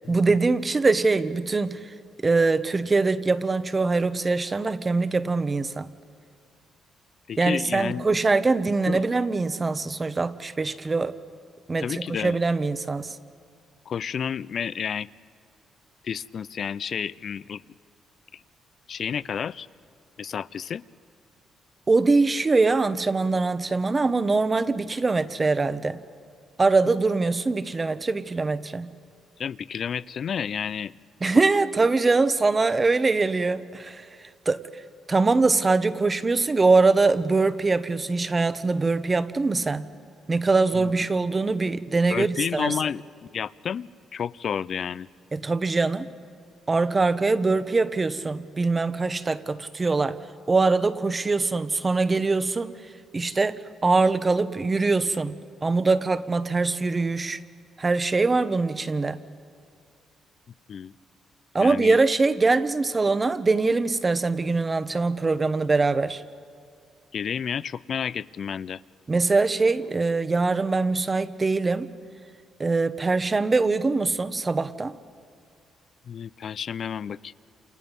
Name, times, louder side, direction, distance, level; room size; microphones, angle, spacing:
voice 1, 0.1-1.9 2.2-5.9 7.4-11.2 11.7-13.2 21.9-26.0 26.6-28.9 31.2-34.1 34.5-34.7 35.1-39.9 40.3-42.8 45.3-46.1 46.7-50.2 50.5-52.7 53.1-57.4 57.8-59.2 61.5-66.2 69.1-71.9 72.6-74.9, right 3 dB, 25° right, 1.0 m, -23 dB
voice 2, 7.3-8.1 8.9-9.1 11.8-12.4 13.9-15.1 16.0-17.6 18.3-18.4 18.9-19.7 20.2-20.8 29.4-30.9 31.2-31.3 40.8-40.9 42.1-43.0 43.3-45.1 60.7-60.9 61.6-62.0 67.1-68.8 76.1-77.3, left 7 dB, 55° left, 0.5 m, -30 dB
28.5 x 28.0 x 5.5 m
cardioid pair, 90°, 0 cm